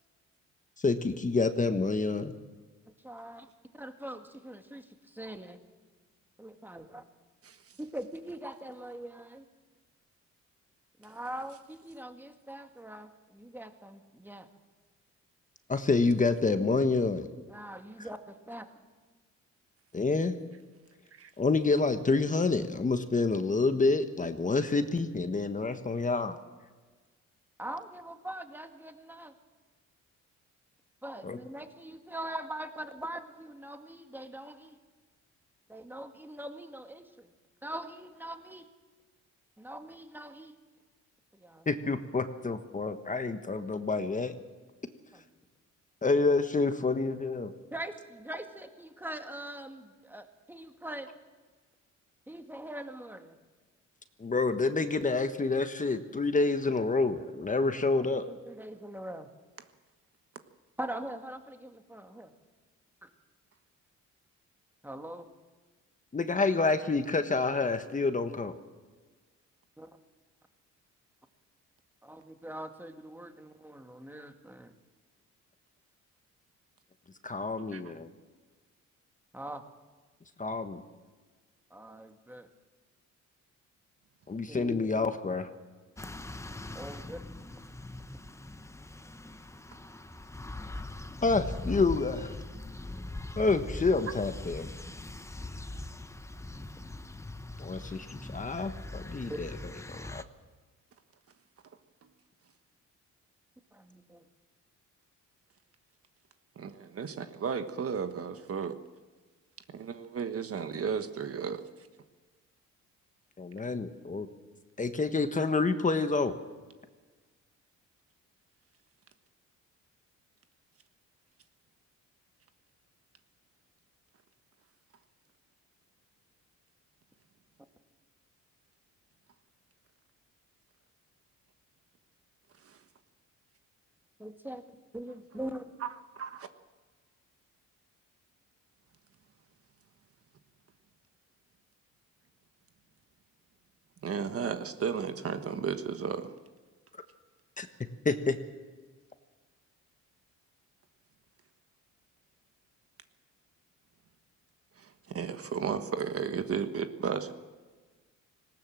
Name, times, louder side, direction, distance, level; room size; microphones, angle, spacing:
voice 1, 0.8-2.3 15.7-17.3 19.9-20.4 21.4-26.4 31.2-31.4 41.7-44.3 46.0-47.5 54.2-58.2 66.1-68.5 77.2-78.1 80.4-80.8 84.3-85.5 91.2-92.3 93.4-94.7 97.6-99.5 99.9-100.2 113.4-114.3 114.8-116.3 147.6-147.7 148.0-148.4, left 3 dB, 25° left, 1.3 m, -28 dB
voice 2, 3.0-5.6 6.4-7.0 7.8-9.5 11.0-14.5 17.5-18.7 27.6-29.3 31.0-34.8 35.7-37.3 37.6-38.7 39.6-40.5 41.3-41.7 45.1-45.2 47.7-51.1 52.3-53.4 58.3-59.3 60.8-62.3 63.0-63.1 64.8-65.3 69.8-69.9 72.0-74.7 79.3-79.6 81.7-82.5 84.5-85.1 86.7-87.2 87.7-87.8 99.3-99.4 103.7-104.3 134.2-134.6 134.9-135.7, right 1 dB, 5° right, 2.0 m, -42 dB
sound 1, 86.0-100.2, left 2 dB, 10° left, 0.9 m, -41 dB
voice 3, 106.6-108.8 109.7-111.6 132.6-132.8 135.8-135.9 136.2-136.5 144.0-146.3 154.8-157.3, right 6 dB, 50° right, 1.3 m, -34 dB
19.5 x 17.5 x 7.5 m
cardioid pair, 90°, 30 cm